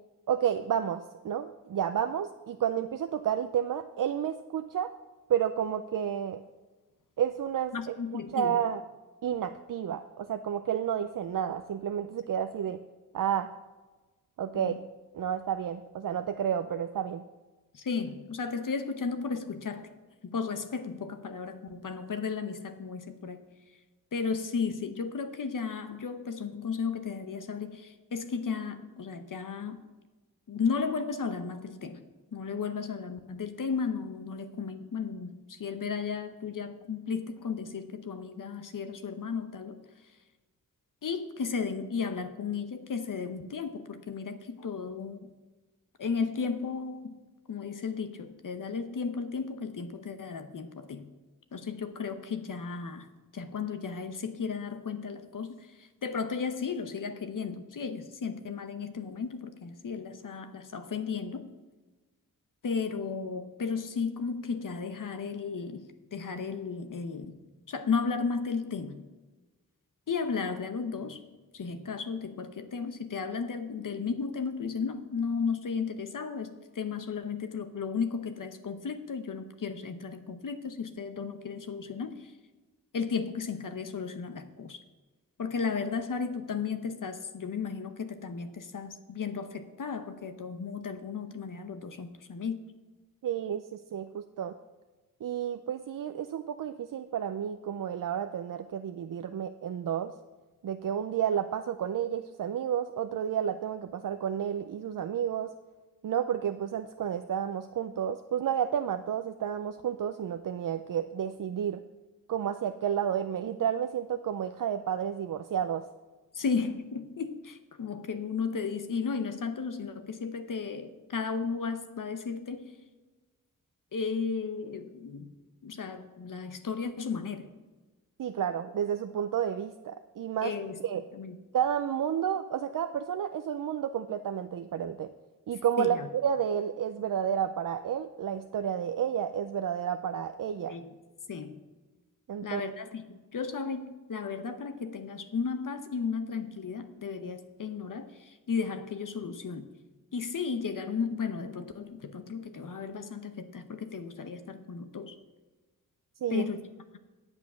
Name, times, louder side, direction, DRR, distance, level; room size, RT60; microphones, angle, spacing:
voice 1, 0.3-4.9 5.3-6.4 7.2-7.7 8.1-8.8 9.2-12.8 13.1-13.5 14.4-14.8 15.1-17.2 93.2-94.5 95.2-100.1 100.6-105.5 106.0-111.8 112.3-115.8 128.2-130.5 130.8-131.0 131.5-135.1 135.5-140.8 142.3-142.6 156.2-156.5, right 9 dB, 70° right, 8 dB, 0.5 m, -31 dB
voice 2, 7.7-8.6 14.5-14.8 17.7-19.9 20.2-23.4 24.1-29.9 30.5-40.1 41.0-45.3 46.0-47.2 47.5-51.1 51.5-53.1 53.3-61.5 62.6-67.4 67.7-69.1 70.1-71.2 71.5-82.3 82.9-84.8 85.4-92.6 116.3-122.8 123.9-125.3 125.6-127.5 130.4-130.8 131.1-131.4 135.8-136.1 140.7-140.9 141.3-141.5 142.4-149.7 150.1-155.2 156.3-156.7, left 5 dB, 70° left, 9 dB, 0.8 m, -34 dB
10.5 x 7.2 x 6.1 m, 1.2 s
wide cardioid pair, 60°, 33 cm